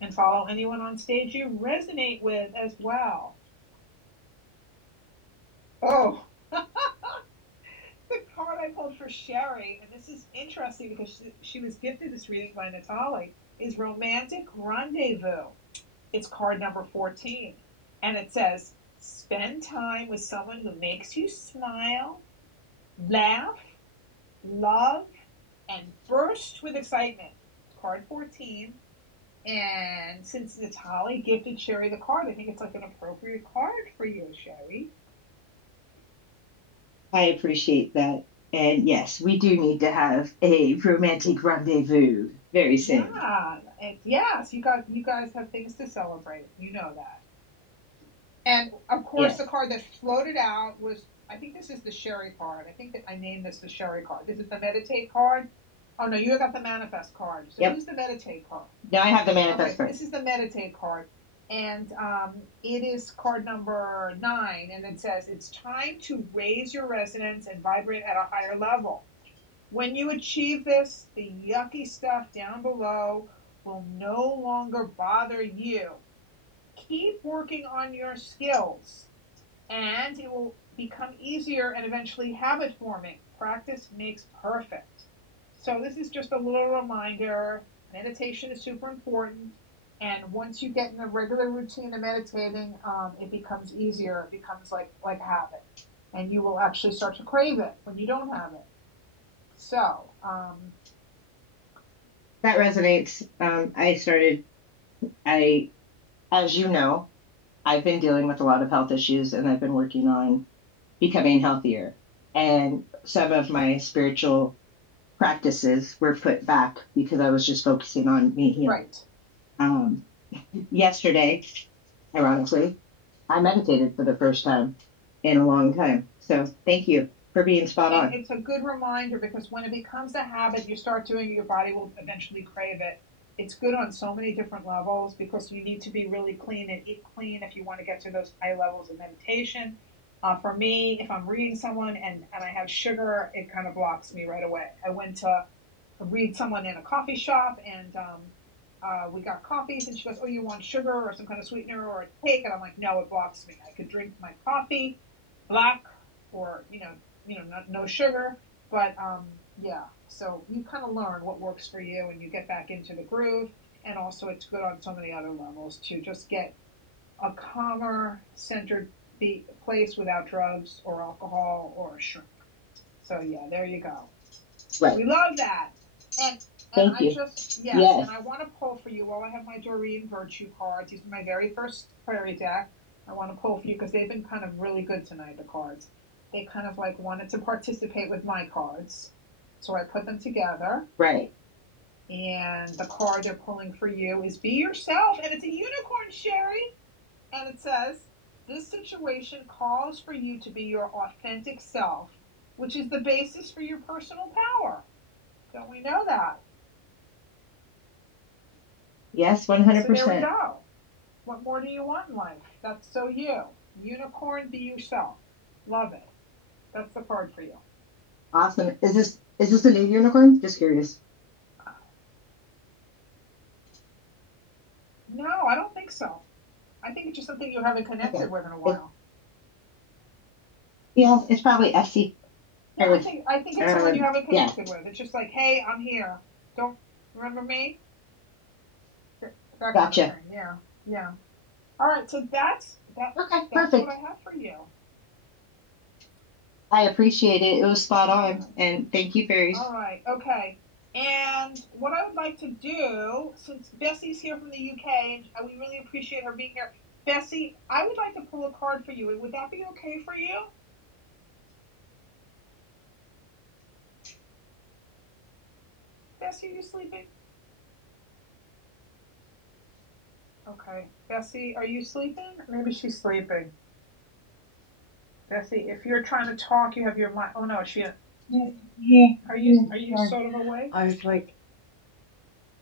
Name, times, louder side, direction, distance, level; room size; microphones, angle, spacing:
voice 1, 0.0-3.3 5.8-6.2 6.5-7.2 7.6-13.3 13.6-15.5 16.1-17.5 18.0-18.6 19.0-22.2 23.0-23.6 24.4-25.1 25.7-27.3 27.8-28.7 29.4-34.8 42.8-47.2 48.4-51.0 51.3-55.4 56.0-58.6 59.5-61.0 61.5-69.0 69.7-73.2 73.6-76.0 76.9-79.0 79.7-80.5 80.8-84.8 85.6-87.6 87.9-89.5 90.0-95.6 96.1-98.6 99.6-100.7 118.6-119.0 127.9-132.9 133.4-139.7 140.2-145.4 146.0-148.3 148.8-154.9 155.5-155.9 156.3-157.0 157.2-158.3 158.7-163.5 163.8-166.5 167.2-168.8 169.2-172.2 173.0-174.0 174.9-175.7 176.2-176.3 176.7-177.3 177.6-181.8 182.1-182.6 183.1-185.8 186.3-189.1 189.6-190.8 192.1-196.7 197.3-197.9 198.5-202.0 202.6-204.8 205.5-206.4 209.8-210.6 211.3-215.1 215.7-216.0 216.7-216.8 217.1-217.6 221.6-221.8 225.1-226.2 226.8-228.9 232.8-236.2 236.6-236.7 237.1-237.7 239.2-239.3 239.6-240.6 240.9-241.1 241.8-243.1 243.5-244.7 248.0-248.5 249.5-250.5 250.9-256.7 257.1-260.5 266.2-267.1 270.5-273.5 275.3-277.9 279.3-280.7, left 1 dB, 25° left, 1.3 m, -30 dB
voice 2, 37.1-38.2 38.5-43.2 49.2-49.3 57.6-57.7 58.9-59.9 102.4-104.4 105.2-105.6 106.3-107.0 107.6-110.4 111.0-111.9 112.3-114.5 115.2-116.7 117.0-118.7 119.6-120.0 120.3-121.5 122.1-122.7 123.3-124.7 125.2-126.0 126.3-127.0 127.3-128.1 174.8-175.0 176.1-176.3 176.8-177.4 177.7-178.0 191.0-191.2 209.1-210.2 218.3-219.1 219.4-220.9 228.1-228.2 228.7-228.8 231.0-232.1 232.8-233.0 233.6-234.0 234.3-234.5 239.7-240.1 243.2-243.8 246.7-249.7, left 6 dB, 75° left, 1.1 m, -21 dB
voice 3, 278.3-279.1 279.4-280.1 280.7-281.4, equal, 40° left, 0.5 m, -19 dB
3.8 x 2.9 x 3.1 m
omnidirectional pair, 1.3 m